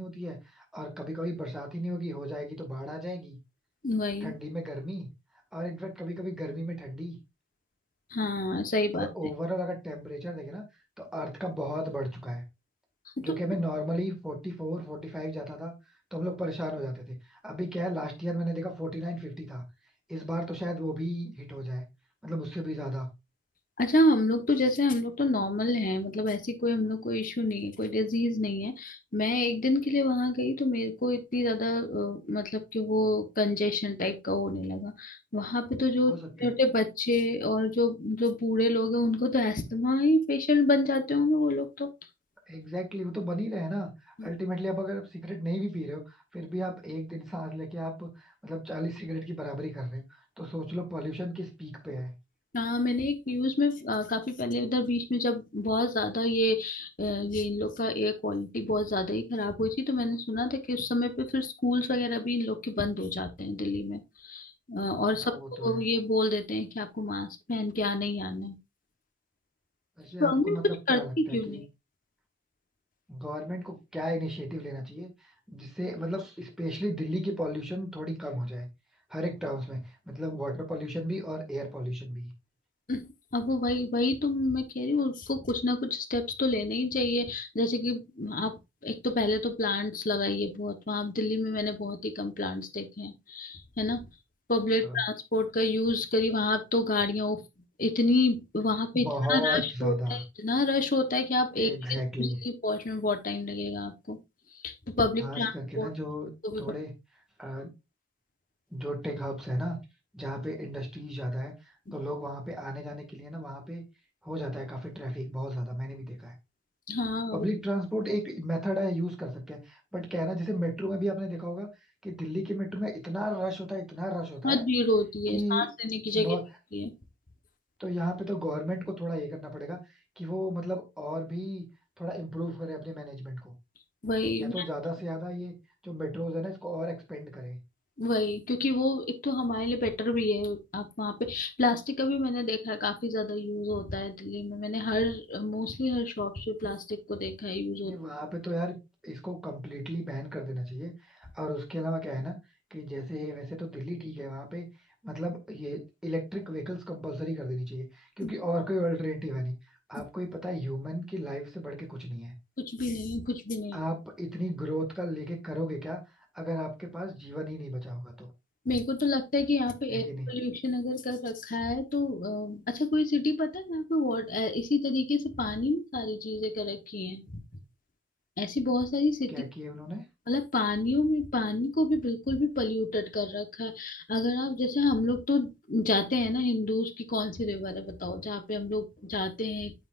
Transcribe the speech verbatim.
होती है। और कभी कभी बरसात ही नहीं होगी, हो जाएगी तो बाढ़ आ जाएगी। वही। ठंडी में गर्मी, और इनफैक्ट कभी कभी गर्मी में ठंडी। हाँ सही मतलब बात है। ओवरऑल अगर टेम्परेचर देखे ना, तो अर्थ का बहुत बढ़ चुका है। जो तो कि हमें normally forty four forty five जाता था तो हम लोग परेशान हो जाते थे। अभी क्या है, लास्ट ईयर मैंने देखा फोर्टी नाइन फिफ्टी था। इस बार तो शायद वो भी हिट हो जाए, मतलब उससे भी ज्यादा। अच्छा, हम लोग तो जैसे हम लोग तो नॉर्मल हैं, मतलब ऐसी कोई हम लोग कोई इशू नहीं है, कोई डिजीज नहीं है। मैं एक दिन के लिए वहां गई तो मेरे को इतनी ज्यादा अ, मतलब कि वो कंजेशन टाइप का होने लगा। वहां पे तो जो हो सकता है। छोटे बच्चे और जो जो बूढ़े लोग हैं उनको तो अस्थमा ही पेशेंट बन जाते होंगे वो लोग तो। एग्जैक्टली exactly, वो तो बन ही रहे हैं ना। अल्टीमेटली आप अगर आप सिगरेट नहीं भी पी रहे हो, फिर भी आप एक दिन सांस लेके आप मतलब चालीस सिगरेट की बराबरी कर रहे हो। तो सोच लो पॉल्यूशन किस पीक पे है। हाँ, मैंने एक न्यूज में अ, काफी पहले उधर बीच में जब बहुत ज्यादा ये अ, ये इन लोग का एयर क्वालिटी बहुत ज्यादा ही खराब हुई थी, तो मैंने सुना था कि उस समय पे फिर स्कूल्स वगैरह भी इन लोग के बंद हो जाते हैं दिल्ली में। अ, और हाँ वो तो सबको है। ये बोल देते हैं कि आपको मास्क पहन के आना ही आना है। वैसे आपको गवर्नमेंट कुछ मतलब क्या करती लगता है क्यों कि नहीं? गवर्नमेंट को क्या इनिशिएटिव लेना चाहिए जिससे मतलब स्पेशली दिल्ली की पॉल्यूशन थोड़ी कम हो जाए, हर एक टर्म्स में, मतलब वाटर पॉल्यूशन भी और एयर पॉल्यूशन भी। अब वो वही वही तो मैं कह रही हूँ, उसको कुछ ना कुछ स्टेप्स तो लेने ही चाहिए। जैसे कि आप एक तो पहले तो प्लांट्स लगाइए बहुत, वहां दिल्ली में मैंने बहुत ही कम प्लांट्स देखे हैं, है ना। पब्लिक हाँ, ट्रांसपोर्ट का यूज करी, वहां तो गाड़ियां उफ, इतनी, वहां पे इतना बहुत रश होता ज्यादा। है, इतना रश होता है कि आप एक प्लेस एग्जैक्टली exactly. दूसरी की पहुंचने में बहुत टाइम लगेगा आपको। तो पब्लिक खास करके ना ट्रांसपोर्ट जो को भी थोड़े अ, जो टेक हब्स है ना, जहाँ पे इंडस्ट्रीज ज्यादा है, तो लोग वहां पे आने जाने के लिए ना वहां पे हो जाता है काफी ट्रैफिक, बहुत ज्यादा मैंने भी देखा है। हाँ। पब्लिक ट्रांसपोर्ट एक मेथड है, यूज कर सकते हैं। बट क्या है ना, जैसे मेट्रो में भी आपने देखा होगा कि दिल्ली के मेट्रो में इतना रश होता है, इतना रश होता बहुत है भीड़ होती है, कि सांस लेने की जगह बहुत। नहीं होती है। तो यहाँ पे तो गवर्नमेंट को थोड़ा ये करना पड़ेगा कि वो मतलब और भी थोड़ा इम्प्रूव करे अपने मैनेजमेंट को, वही। या तो ज्यादा से ज्यादा ये जो मेट्रोज है ना इसको और एक्सपेंड करे। वही, क्योंकि वो एक तो हमारे लिए बेटर भी है। आप वहाँ पे प्लास्टिक का भी मैंने देखा है काफी ज्यादा यूज होता है दिल्ली में, मैंने हर मोस्टली हर शॉप पे प्लास्टिक को देखा है यूज नहीं, होता वहां पे तो यार इसको कम्प्लीटली बैन कर देना चाहिए। और उसके अलावा क्या है ना, कि जैसे वैसे तो दिल्ली ठीक है, वहां पे मतलब ये इलेक्ट्रिक व्हीकल्स कंपलसरी कर देनी चाहिए, क्योंकि और कोई अल्टरनेटिव है नहीं। आपको ही पता है ह्यूमन की लाइफ से बढ़ के कुछ नहीं है। कुछ भी नहीं, कुछ भी नहीं। आप इतनी ग्रोथ का लेके करोगे क्या अगर आपके पास जीवन ही नहीं बचा होगा तो? मेरे को तो लगता है कि यहाँ पे है एयर कि नहीं? पोल्यूशन अगर कर रखा है तो अ, अच्छा, कोई सिटी पता है यहाँ पे वाटर इसी तरीके से पानी में सारी चीजें कर रखी हैं। ऐसी बहुत सारी सिटी, क्या किया उन्होंने? मतलब पानियों में, पानी को भी बिल्कुल भी पल्यूटेड कर रखा है। अगर आप जैसे हम लोग तो जाते हैं ना, हिंदूज की कौन सी रिवर है बताओ जहाँ पे हम लोग जाते हैं,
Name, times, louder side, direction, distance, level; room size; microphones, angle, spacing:
voice 1, 0.0-3.4 4.2-5.1 5.5-7.2 8.9-10.6 11.0-12.4 13.2-15.7 16.1-19.6 20.1-21.8 22.2-23.1 36.0-36.5 42.5-50.0 50.4-52.1 65.2-65.8 70.0-71.6 73.1-75.1 75.5-78.7 79.1-82.3 94.8-95.0 98.9-100.2 101.6-102.4 105.2-106.3 106.6-106.9 107.4-107.7 108.7-109.8 110.1-111.5 111.9-113.8 114.2-116.3 117.3-121.7 122.0-124.6 125.3-125.7 126.1-126.4 127.8-129.8 130.2-131.7 132.0-133.5 134.4-135.5 135.8-137.6 147.8-148.8 149.0-152.4 152.7-154.7 155.0-159.5 159.9-162.3 163.7-166.0 166.3-168.3 169.9-170.3 179.3-180.0, equal, 5° right, 1.9 m, -34 dB
voice 2, 3.8-4.3 8.1-9.1 13.2-13.3 23.8-41.9 44.2-44.3 52.5-68.6 70.2-70.6 70.9-71.6 82.9-88.5 88.8-94.1 94.5-97.4 97.8-104.2 104.6-105.9 106.4-106.6 116.9-117.4 124.4-126.4 126.7-126.9 134.0-134.6 138.0-148.0 158.2-158.3 160.0-160.1 162.7-163.8 168.6-177.2 178.4-179.5 180.3-189.7, left 2 dB, 45° left, 1.1 m, -28 dB
9.8 x 5.9 x 2.5 m
head